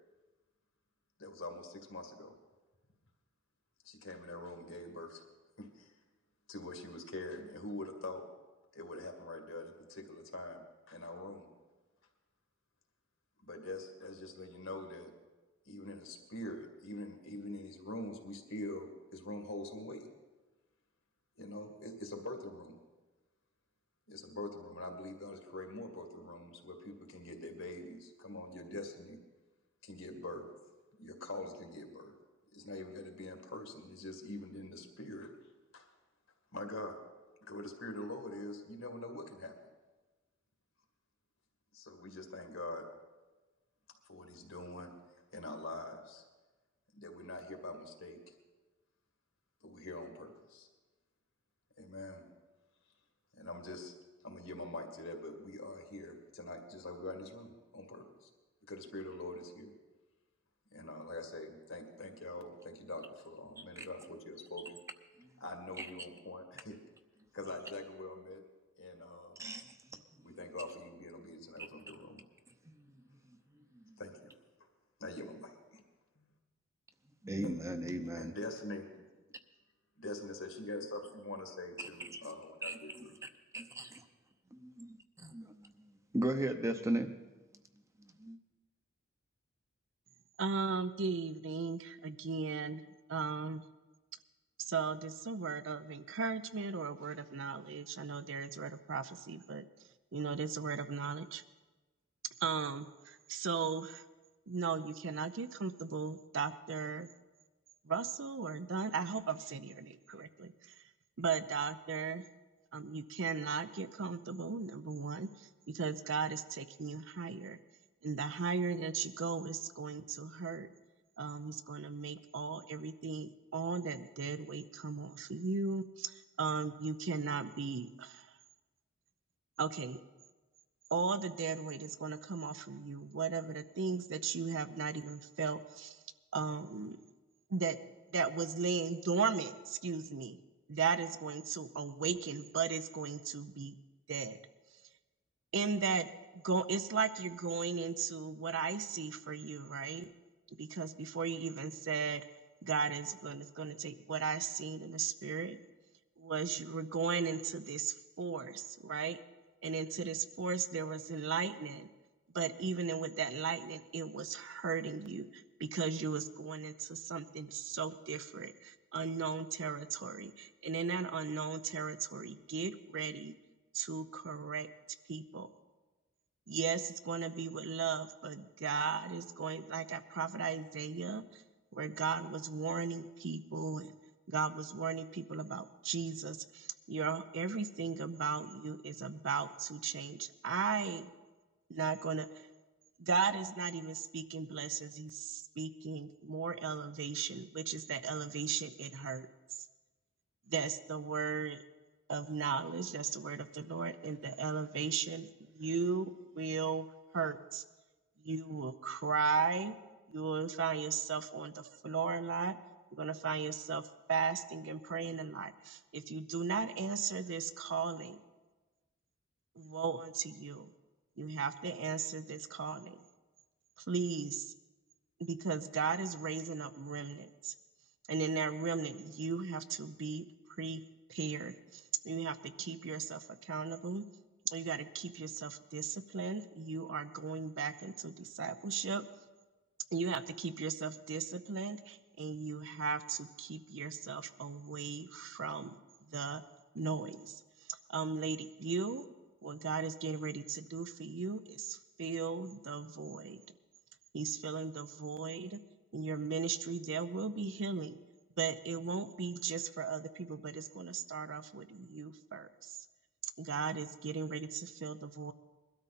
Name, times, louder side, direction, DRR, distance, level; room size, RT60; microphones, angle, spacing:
voice 1, 1.2-2.3 3.8-5.2 5.6-5.9 6.5-8.2 8.7-10.6 10.9-11.5 13.4-15.1 15.7-20.1 21.4-22.8 24.1-29.2 29.8-30.5 31.0-32.1 32.5-35.3 35.7-35.9 36.5-37.0 37.4-39.5 41.7-42.9 44.1-44.9 45.3-46.2 46.9-48.3 49.6-50.7 51.8-52.2 53.3-53.9 54.2-58.3 58.7-59.7 60.7-64.8 65.4-66.8 67.3-68.4 68.8-69.5 70.2-72.2 74.0-74.3 75.0-75.8 76.2-76.3 77.4-77.5 78.2-79.1 80.0-83.1, left 2 dB, 75° left, 4 dB, 2.1 m, -44 dB
voice 2, 69.4-70.0 72.8-72.9 73.7-74.0 77.2-78.3 82.6-82.8 83.2-83.3 83.5-84.0 84.5-87.2 88.2-88.4, right 1 dB, 15° right, 8 dB, 0.8 m, -37 dB
voice 3, 90.4-92.8 93.1-93.6 94.7-99.6 100.1-101.4 102.4-102.9 103.3-104.0 104.5-107.1 107.9-110.5 111.2-112.2 112.7-115.3 115.7-117.6 118.0-120.7 121.2-126.1 126.4-128.3 129.6-130.0 130.9-136.0 136.3-137.0 137.5-137.8 138.1-140.4 140.7-143.8 144.1-144.4 145.5-146.1 146.3-150.1 150.6-152.2 152.6-155.6 156.2-159.2 159.6-161.9 162.3-165.3 165.6-173.3 173.7-174.7 175.1-175.5 176.5-181.2 181.7-183.9 184.3-191.1 191.7-192.3 193.0-199.3 200.5-201.6 202.1-205.3 205.5-206.9 207.1-207.6 208.2-209.7 210.1-212.6 212.9-213.8 214.1-218.2 219.6-220.7 221.2-223.0 223.9-224.4 225.2-227.5 228.1-230.3 230.6-230.8 231.1-231.6 232.0-234.0 234.5-239.0 239.9-245.7 246.1-246.4 246.7-247.4 247.9-249.0 249.4-253.4 254.1-255.6 255.9-258.0 258.4-262.5 263.4-265.3, right 5 dB, 65° right, 13 dB, 0.6 m, -36 dB
21.5 x 13.0 x 4.2 m, 1.2 s
head